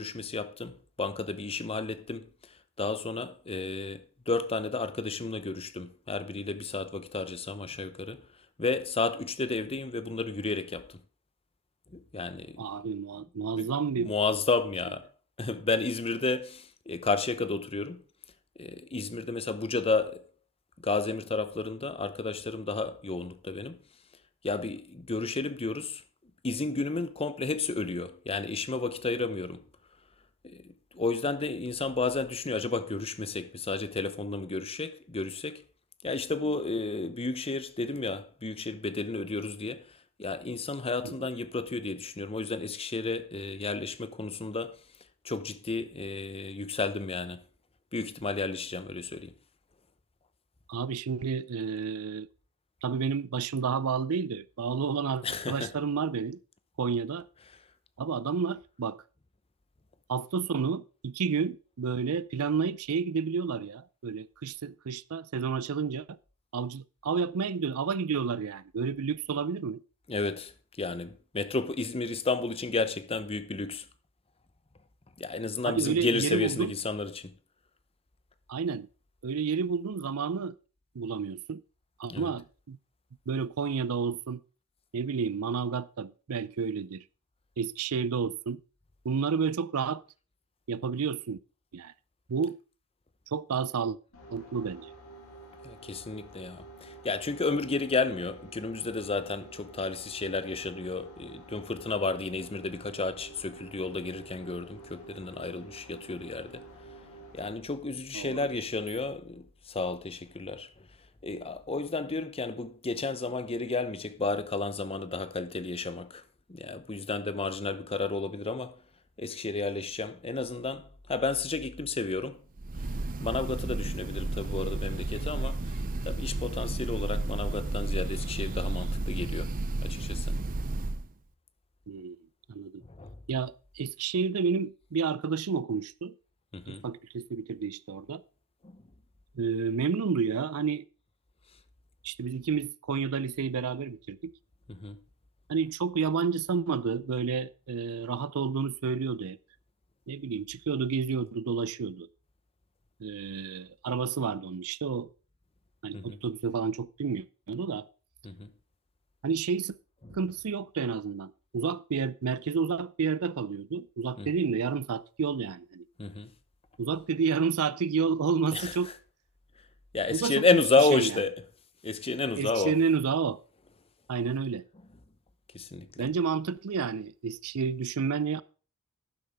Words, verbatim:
görüşmesi yaptım. Bankada bir işimi hallettim. Daha sonra e, dört tane de arkadaşımla görüştüm. Her biriyle bir saat vakit harcasam aşağı yukarı. Ve saat üçte de evdeyim ve bunları yürüyerek yaptım. Yani Abi mua- muazzam bir muazzam ya. Ben İzmir'de e, Karşıyaka'da oturuyorum. E, İzmir'de mesela Buca'da, Gaziemir taraflarında arkadaşlarım daha yoğunlukta benim. Ya bir görüşelim diyoruz. İzin günümün komple hepsi ölüyor. Yani işime vakit ayıramıyorum. E, O yüzden de insan bazen düşünüyor, acaba görüşmesek mi? Sadece telefonla mı görüşecek, görüşsek? Ya işte bu e, büyükşehir dedim ya, büyükşehir bedelini ödüyoruz diye. Ya insan hayatından yıpratıyor diye düşünüyorum. O yüzden Eskişehir'e e, yerleşme konusunda çok ciddi e, yükseldim yani. Büyük ihtimal yerleşeceğim, öyle söyleyeyim. Abi şimdi eee tabii benim başım daha bağlı değil de bağlı olan arkadaşlarım var benim Konya'da. Abi adamlar bak hafta sonu iki gün böyle planlayıp şeye gidebiliyorlar ya. Böyle kış kışta sezon açılınca avcı, av yapmaya gidiyor, ava gidiyorlar yani. Böyle bir lüks olabilir mi? Evet, yani metropol İzmir, İstanbul için gerçekten büyük bir lüks. Ya en azından Abi bizim öyle gelir yeri seviyesindeki buldun. insanlar için. Aynen. Öyle yeri buldun zamanı bulamıyorsun. Evet. Ama böyle Konya'da olsun, ne bileyim Manavgat'ta belki öyledir. Eskişehir'de olsun. Bunları böyle çok rahat yapabiliyorsun yani. Bu çok daha sağlıklı bence. Ya kesinlikle ya. Ya çünkü ömür geri gelmiyor. Günümüzde de zaten çok talihsiz şeyler yaşanıyor. E, Dün fırtına vardı yine İzmir'de, birkaç ağaç söküldü, yolda gelirken gördüm. Köklerinden ayrılmış yatıyordu yerde. Yani çok üzücü şeyler yaşanıyor. Sağ ol, teşekkürler. E, o yüzden diyorum ki yani bu geçen zaman geri gelmeyecek. Bari kalan zamanı daha kaliteli yaşamak. Yani bu yüzden de marjinal bir karar olabilir ama Eskişehir'e yerleşeceğim. En azından ha ben sıcak iklim seviyorum. Manavgat'ı da düşünebilirim tabii bu arada memleketi ama tabii iş potansiyeli olarak Manavgat'tan ziyade Eskişehir daha mantıklı geliyor açıkçası. Hmm, anladım. Ya Eskişehir'de benim bir arkadaşım okumuştu. Hı hı. Tıp fakültesini bitirdi işte orada. Ee, memnundu ya. Hani işte biz ikimiz Konya'da liseyi beraber bitirdik. Hı hı. Hani çok yabancısamadı. Böyle e, rahat olduğunu söylüyordu hep. Ne bileyim çıkıyordu, geziyordu, dolaşıyordu. Ee, arabası vardı onun işte. O hani Hı hı. otobüse falan çok bilmiyordu da. Hı hı. Hani şey sıkıntısı yoktu en azından. Uzak bir yer, merkeze uzak bir yerde kalıyordu. Uzak Hı. dediğimde yarım saatlik yol yani. Hani Hı hı. uzak dediği yarım saatlik yol olması çok Ya o da Eskişehir'in çok en uzağı o şey yani. işte. Eskişehir'in en uzağı o. Eskişehir'in en uzağı o. Aynen öyle. Kesinlikle. Bence mantıklı yani. Eskişehir'i düşünmen ya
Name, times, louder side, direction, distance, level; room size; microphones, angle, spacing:
voice 1, 0.0-2.3 2.8-8.3 8.6-11.0 11.9-12.8 13.6-13.7 13.9-15.1 15.4-18.0 18.6-20.2 20.8-23.8 24.4-26.0 26.4-29.6 30.4-35.6 36.0-44.8 45.2-47.4 47.9-49.3 55.2-55.7 70.1-73.9 75.2-77.3 82.1-82.3 95.6-106.7 107.3-110.8 111.2-116.2 116.5-118.8 119.2-122.4 123.2-125.8 126.0-129.5 129.8-130.4 132.8-133.1 136.5-136.8 138.6-138.8 144.7-145.0 155.9-156.2 158.2-158.5 160.1-160.2 164.2-164.3 166.0-166.3 168.5-168.8 169.9-171.4 171.8-172.8 175.5-176.1, left 3 dB, 25° left, 0.8 m, -32 dB
voice 2, 12.6-14.1 41.0-41.3 50.7-52.3 52.8-56.4 56.8-57.3 58.0-59.0 60.1-66.2 66.5-69.8 75.7-76.7 78.5-78.9 79.2-80.6 80.9-81.6 82.0-82.8 83.3-84.4 84.9-87.0 87.6-88.6 89.0-90.0 90.7-91.4 91.7-91.9 92.3-92.6 93.3-94.0 94.3-94.9 108.1-108.4 131.9-132.2 132.5-132.8 133.3-136.1 136.7-138.2 139.3-140.8 142.0-144.3 145.5-149.4 150.1-152.1 153.0-155.1 155.8-157.9 159.2-159.8 160.1-165.8 166.8-168.9 170.1-170.6 170.9-171.1 172.3-173.4 174.1-174.6 176.0-178.4, right 6 dB, 80° right, 0.5 m, -30 dB
sound 1, 94.1-107.7, right 2 dB, 75° left, 4.2 m, -49 dB
Breathing / Bird, 122.6-131.1, right 2 dB, 40° right, 0.6 m, -32 dB
12.0 x 10.0 x 3.5 m
head